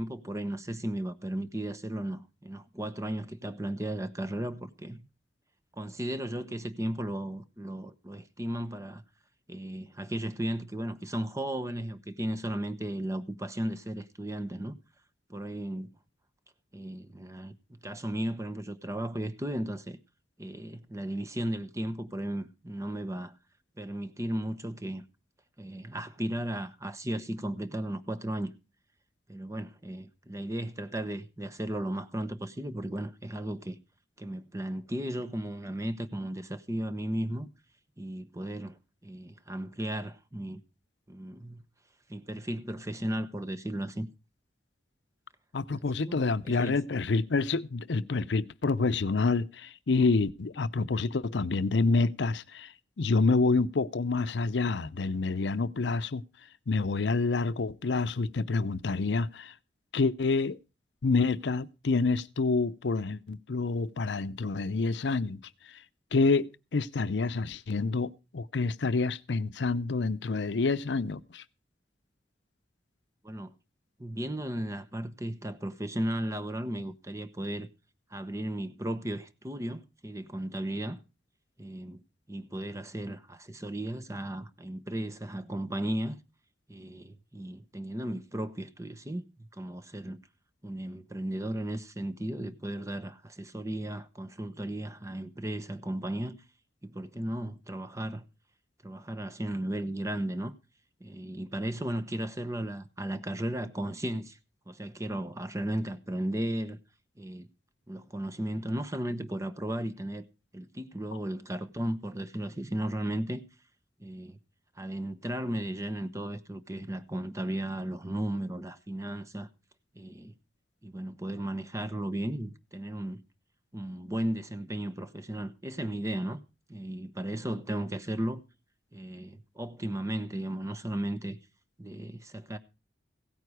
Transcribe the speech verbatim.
tiempo, por ahí no sé si me va a permitir hacerlo en los, en los cuatro años que está planteada la carrera, porque considero yo que ese tiempo lo, lo, lo estiman para eh, aquellos estudiantes que, bueno, que son jóvenes o que tienen solamente la ocupación de ser estudiantes, ¿no? Por ahí, eh, en el caso mío, por ejemplo, yo trabajo y estudio, entonces eh, la división del tiempo por ahí no me va a permitir mucho que eh, aspirar a así o así completar los cuatro años. Pero bueno, eh, la idea es tratar de, de hacerlo lo más pronto posible, porque bueno, es algo que, que me planteé yo como una meta, como un desafío a mí mismo, y poder eh, ampliar mi, mi perfil profesional, por decirlo así. A propósito de ampliar el perfil, el perfil profesional y a propósito también de metas, yo me voy un poco más allá del mediano plazo, me voy al largo plazo y te preguntaría qué meta tienes tú, por ejemplo, para dentro de diez años. ¿Qué estarías haciendo o qué estarías pensando dentro de diez años? Bueno, viendo en la parte esta profesional laboral, me gustaría poder abrir mi propio estudio, ¿sí?, de contabilidad, eh, y poder hacer asesorías a, a empresas, a compañías, eh, y teniendo mi propio estudio, ¿sí? Como ser un emprendedor en ese sentido, de poder dar asesorías, consultorías a empresas, compañías, y por qué no trabajar, trabajar así en un nivel grande, ¿no? Eh, y para eso, bueno, quiero hacerlo a la, a la carrera a conciencia, o sea, quiero realmente aprender eh, los conocimientos, no solamente por aprobar y tener el título o el cartón, por decirlo así, sino realmente eh, adentrarme de lleno en todo esto que es la contabilidad, los números, las finanzas, eh, y bueno, poder manejarlo bien y tener un, un buen desempeño profesional. Esa es mi idea, ¿no? Eh, y para eso tengo que hacerlo eh, óptimamente, digamos, no solamente de sacar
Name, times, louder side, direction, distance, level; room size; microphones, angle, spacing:
voice 1, 0.0-5.1 5.8-9.0 9.5-14.8 15.3-15.9 16.7-20.0 20.4-23.3 23.8-25.0 25.6-28.5 29.3-33.8 34.2-37.5 38.0-38.8 39.0-40.6 41.1-41.6 42.1-44.1 45.7-46.8 73.2-73.5 74.0-77.7 78.1-81.0 81.6-82.0 82.3-86.2 86.7-90.2 90.6-96.4 96.8-98.3 98.8-100.5 101.0-104.4 104.7-106.8 107.2-107.5 107.9-110.2 110.5-113.5 114.0-114.4 114.8-119.5 120.0-120.3 120.8-123.2 123.7-126.4 126.7-128.4 128.9-131.4 131.8-132.6, right 1 dB, 15° right, 0.9 m, -35 dB
voice 2, 45.5-56.2 56.7-59.5 59.9-60.6 61.0-65.8 66.1-71.4, left 3 dB, 85° left, 0.6 m, -28 dB
16.5 x 9.2 x 4.9 m
head